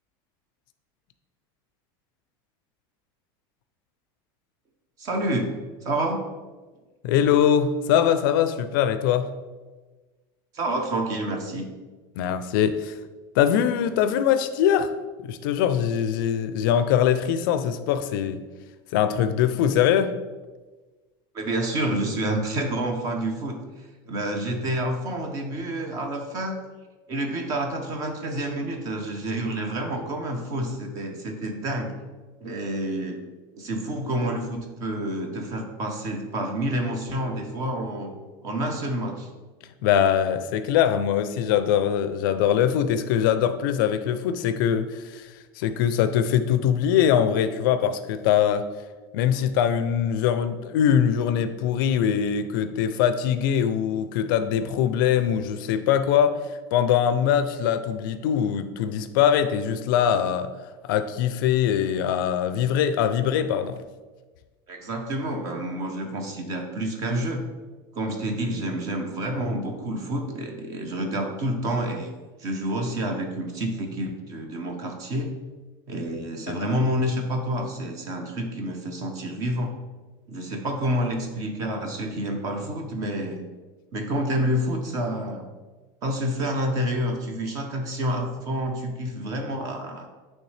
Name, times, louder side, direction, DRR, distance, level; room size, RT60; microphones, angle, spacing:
voice 1, 5.0-5.5 5.8-6.2 10.5-11.7 21.3-26.6 27.1-31.9 32.4-33.2 33.6-38.1 38.4-39.3 64.7-67.4 67.9-72.1 72.4-75.3 75.9-79.7 80.3-83.4 83.9-85.5 86.0-90.1, right 1 dB, 30° right, 3 dB, 0.7 m, -28 dB
voice 2, 7.0-9.3 12.2-13.0 13.3-14.9 15.2-18.4 18.9-20.1 39.8-48.7 49.1-60.5 60.8-63.8 76.5-76.7, left 9 dB, 65° left, 11 dB, 0.4 m, -22 dB
9.0 x 3.2 x 3.2 m, 1.3 s
supercardioid pair, 180°, 12 cm